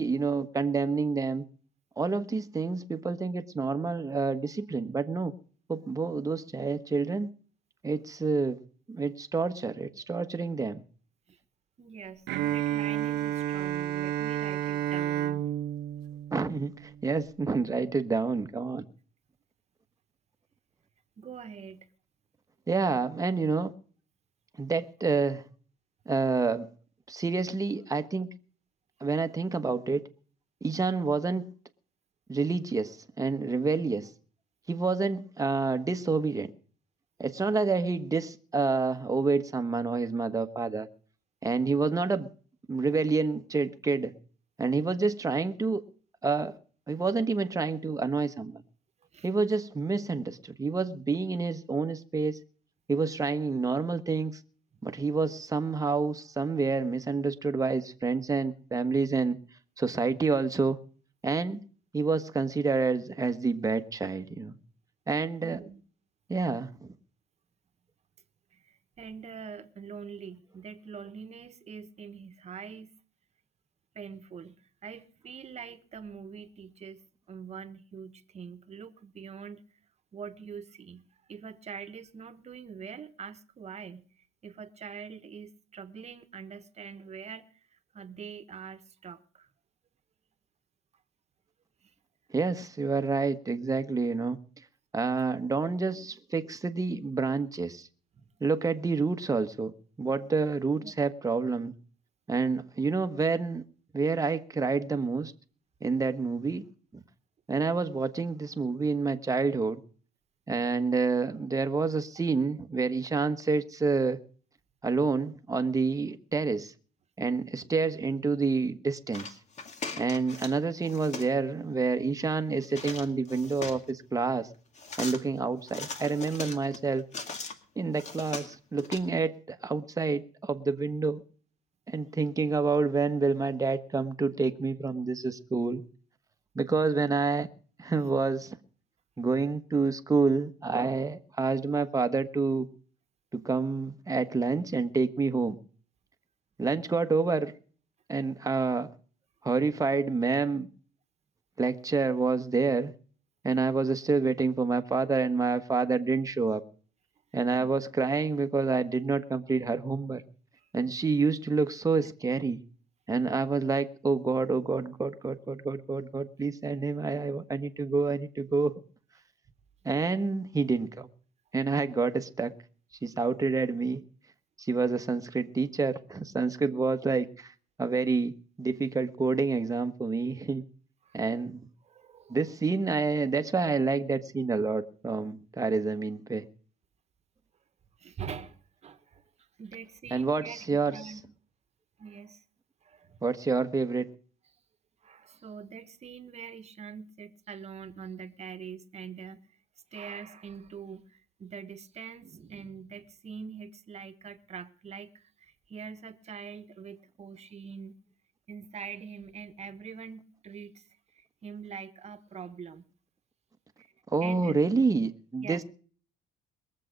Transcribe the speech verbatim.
you know, condemning them. All of these things, people think it's normal uh, discipline, but no, for, for those chi- children, it's uh, it's torture. It's torturing them. Yes, that line is strong. Let me write it down. Yes, write it down. Come on. Go ahead. Yeah, and you know that uh, uh, seriously, I think when I think about it, Ishan wasn't religious and rebellious. He wasn't uh, disobedient. It's not like that he disobeyed someone or his mother or father, and he was not a rebellion ch- kid, and he was just trying to. Uh, he wasn't even trying to annoy someone. He was just misunderstood. He was being in his own space. He was trying normal things, but he was somehow, somewhere misunderstood by his friends and families and society also. And he was considered as, as the bad child, you know. And uh, Hmm. yeah, And uh, lonely. That loneliness is in his eyes painful. I feel like the movie teaches one huge thing: look beyond what you see. If a child is not doing well, ask why. If a child is struggling, understand where uh, they are stuck. yes, you are right. Exactly, you know. Uh, don't just fix the branches. Look at the roots also. What the roots have problem. And you know when where I cried the most in that movie when I was watching this movie in my childhood, and uh, there was a scene where Ishan sits uh, alone on the terrace and stares into the distance. And another scene was there where Ishan is sitting on the window of his class and looking outside. I remember myself in the class looking at outside of the window and thinking about when will my dad come to take me from this school, because when I was going to school, I asked my father to to come at lunch and take me home. Lunch got over, and a horrified ma'am lecture was there, and I was still waiting for my father, and my father didn't show up. And I was crying because I did not complete her homework. And she used to look so scary. And I was like, oh God, oh God, God, God, God, God, God, God, please send him. I, I, I need to go, I need to go. And he didn't come. And I got stuck. She shouted at me. She was a Sanskrit teacher. Sanskrit was like a very difficult coding exam for me. And this scene, I that's why I like that scene a lot from Tare Zameen Pe. That And scene where what's yours? Ishan, yes. What's your favorite? So that scene where Ishan sits alone on the terrace and uh, stares into the distance, and that scene hits like a truck. Like, here's a child with ocean inside him, and everyone treats him like a problem. And Oh, really? This, yes,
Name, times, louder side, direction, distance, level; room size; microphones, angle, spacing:
voice 1, 0.0-1.5 2.0-5.3 5.7-7.3 7.8-8.6 8.9-10.8 16.3-18.8 22.7-23.7 24.6-25.5 26.1-26.7 27.1-28.3 29.0-30.0 30.6-31.5 32.3-34.1 34.7-36.5 37.2-40.9 41.4-42.3 42.7-44.1 44.6-45.8 46.2-46.5 46.9-48.6 49.2-52.4 52.9-54.4 54.8-59.4 59.8-60.8 61.2-61.6 61.9-64.5 65.1-65.6 66.3-66.9 92.3-94.4 94.9-97.9 98.4-101.7 102.3-103.6 103.9-105.3 105.8-106.6 106.9-107.0 107.5-109.8 110.5-114.2 114.8-116.7 117.2-119.4 120.0-124.5 125.0-127.0 127.8-131.2 131.9-135.8 136.5-137.5 137.8-138.6 139.2-142.7 143.3-145.6 146.6-147.5 148.1-148.9 149.4-150.7 151.6-152.9 153.4-156.6 157.3-160.2 160.7-162.6 163.1-168.8 169.8-171.1 171.5-172.5 173.0-174.0 174.6-177.5 177.8-180.6 181.1-181.6 182.3-186.4 190.1-191.1 193.2-194.1 214.1-215.6, right 4 dB, 20° right, 1.2 m, -28 dB
voice 2, 11.8-15.5 21.2-21.9 49.1-49.3 54.7-54.8 65.4-65.8 68.5-72.9 73.9-74.6 74.8-77.0 77.3-79.6 80.1-84.1 84.4-87.5 87.9-89.5 91.8-91.9 98.1-98.2 100.8-100.9 137.0-137.2 157.5-157.7 181.0-181.2 181.8-182.4 188.0-189.2 189.6-191.2 192.0-192.4 192.8-193.2 195.0-199.4 199.9-208.0 208.5-210.9 211.1-212.9 213.8-213.9 214.2-214.6 215.4-215.6, right 6 dB, 40° right, 1.4 m, -44 dB
Bowed string instrument, 12.3-17.2, right 12 dB, 85° right, 1.1 m, -31 dB
sound 1, 119.1-120.6 120.8-121.3 122.6-123.9 124.8-125.2 125.7-127.5 127.9-129.0, left 4 dB, 40° left, 2.2 m, -39 dB
22.0 x 7.6 x 5.2 m
cardioid pair, 110°, 17 cm